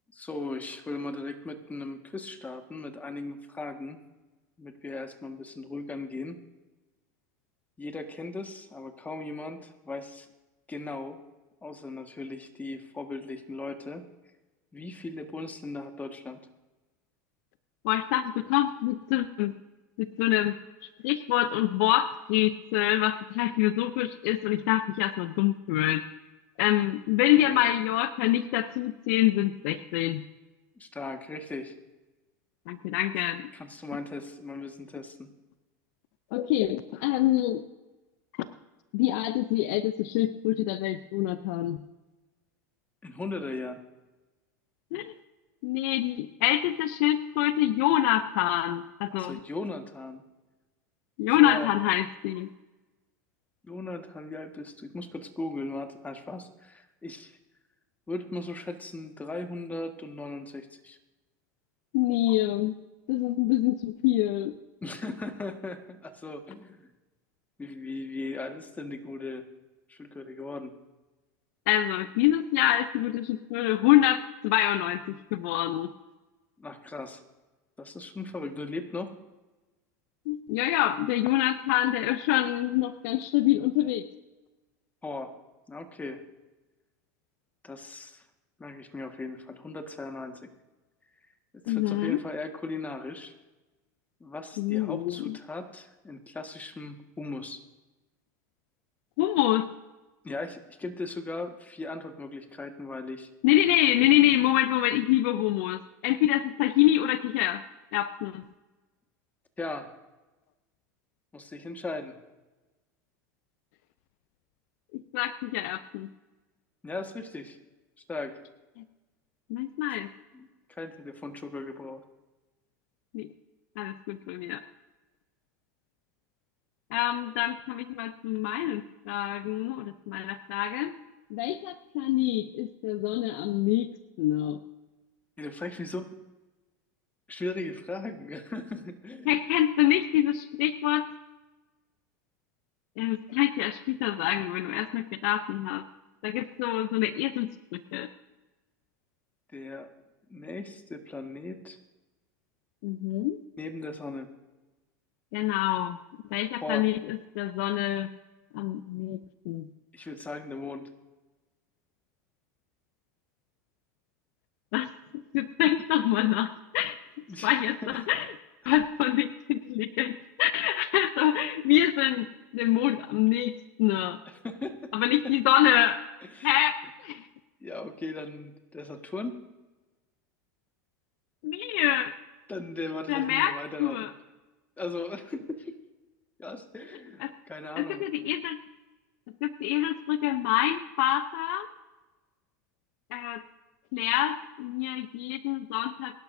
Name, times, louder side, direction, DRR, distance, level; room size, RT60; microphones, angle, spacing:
voice 1, 0.1-4.0 4.6-6.4 7.8-10.3 10.7-11.2 11.6-14.1 14.7-16.4 27.4-27.7 30.8-31.7 33.5-35.3 43.0-43.8 49.2-50.2 51.4-51.7 53.6-57.4 58.1-61.0 64.8-66.9 67.6-69.4 69.9-70.7 76.6-77.2 77.8-79.2 85.0-85.3 85.7-86.2 87.6-88.2 88.6-90.5 91.6-93.3 94.2-97.6 100.2-103.3 109.6-109.9 111.3-112.2 116.8-117.6 118.1-118.4 120.3-122.0 135.4-136.2 137.3-139.3 149.5-149.9 150.3-151.8 153.6-154.3 156.6-156.9 159.9-160.9 167.3-167.5 168.6-168.7 174.4-174.9 176.3-176.5 177.6-179.4 182.5-184.0 184.8-185.8 186.4-188.0, left 2 dB, 15° left, 6 dB, 1.7 m, -38 dB
voice 2, 17.8-19.6 20.0-20.6 21.0-26.0 26.6-30.2 32.7-33.5 36.3-37.6 38.9-41.8 44.9-45.1 45.6-49.4 51.2-52.5 61.9-62.8 63.1-64.5 71.7-75.9 80.3-84.1 91.7-92.2 94.6-95.4 99.2-99.7 103.4-107.6 107.9-108.4 114.9-116.1 119.5-120.1 123.1-123.3 123.8-124.6 126.9-130.9 131.3-133.9 134.2-134.6 139.3-141.1 143.0-145.8 146.2-148.1 152.8-153.4 155.3-156.0 156.3-158.1 158.5-159.2 159.5-159.7 164.7-167.0 167.4-168.3 168.7-172.3 172.5-173.5 173.8-174.2 174.9-176.0 176.4-176.8 177.0-177.3 181.4-182.1 183.1-184.1 187.2-187.3 187.8-188.6 189.4-191.7 193.1-193.4 193.9-196.2, left 14 dB, 65° left, 13 dB, 0.6 m, -26 dB
23.5 x 11.5 x 2.7 m, 1.1 s
hypercardioid pair, 90°, 9 cm